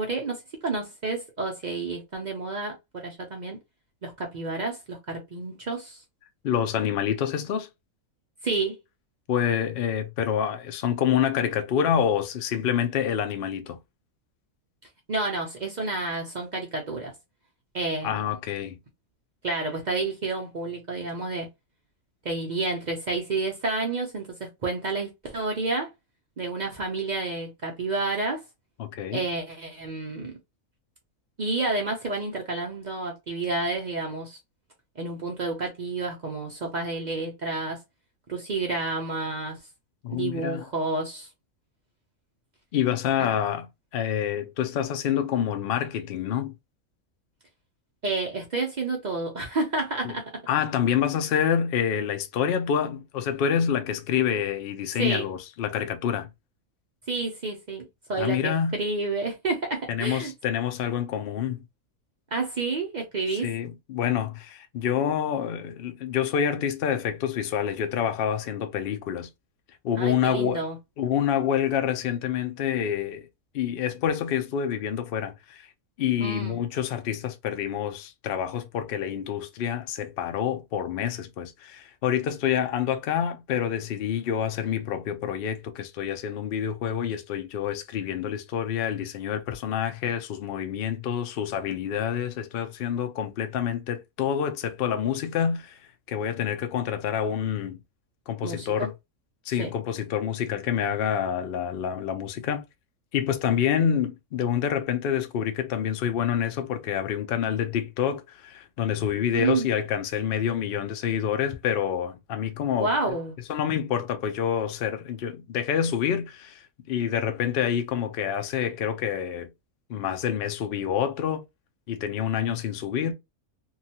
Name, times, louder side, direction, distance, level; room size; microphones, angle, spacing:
voice 1, 0.0-3.6 4.0-6.0 8.4-8.8 15.1-17.1 17.7-18.2 19.4-21.5 22.2-25.9 26.4-28.4 29.1-30.3 31.4-34.4 35.0-37.8 38.3-39.6 40.1-41.3 43.2-43.3 48.0-50.3 55.0-55.3 57.1-60.3 62.3-63.5 70.0-70.8 76.2-76.6 98.4-98.9 99.6-99.7 109.3-109.7 112.8-113.3, right 3 dB, 60° right, 0.4 m, -30 dB
voice 2, 6.4-7.7 9.3-13.8 18.0-18.8 28.8-29.2 40.0-40.7 42.7-43.7 43.9-46.5 50.0-50.2 50.5-56.3 58.2-58.8 59.9-61.6 63.4-69.3 69.8-70.6 71.0-73.3 73.5-75.6 76.0-95.8 96.1-97.8 98.3-98.9 99.5-102.6 103.1-113.2 113.5-119.5 119.9-121.4 121.9-123.1, left 8 dB, 65° left, 0.6 m, -27 dB
2.8 x 2.3 x 2.7 m
omnidirectional pair, 1.5 m